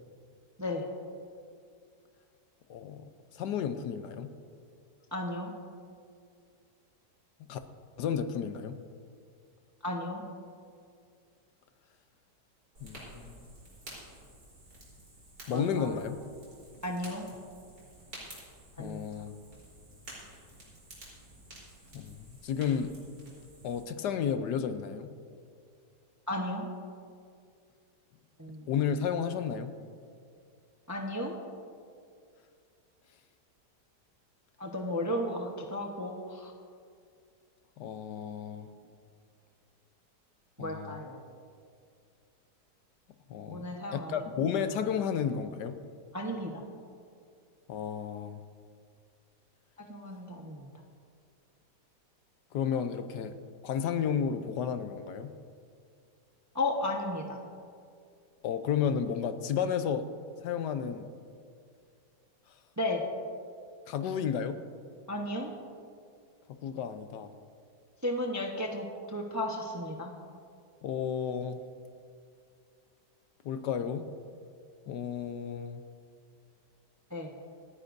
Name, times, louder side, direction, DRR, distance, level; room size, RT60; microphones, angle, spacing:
voice 1, 2.7-3.0 3.3-4.3 7.5-7.6 8.0-8.8 12.8-13.5 15.5-16.2 18.8-19.3 21.9-22.9 23.6-25.1 28.7-29.7 37.8-38.7 40.6-41.1 43.3-43.6 43.9-45.8 47.7-48.4 52.5-53.3 53.6-55.3 58.4-60.1 60.4-61.1 63.9-64.6 66.5-67.3 70.8-71.6 73.4-74.1 74.9-75.8, left 7 dB, 75° left, 9 dB, 1.3 m, -32 dB
voice 2, 5.1-5.5 9.8-10.2 15.5-16.0 16.8-17.3 18.8-19.1 26.3-26.7 28.4-28.7 30.9-31.4 34.6-36.5 40.6-41.2 43.5-44.2 46.1-46.6 49.8-50.7 56.5-57.4 62.8-63.0 65.1-65.5 68.0-70.1 77.1-77.3, left 1 dB, 15° right, 1 dB, 0.6 m, -34 dB
Fire, 12.7-23.8, right 1 dB, 75° right, 4.4 m, -51 dB
27.0 x 9.7 x 2.6 m, 2.3 s
omnidirectional pair, 1.9 m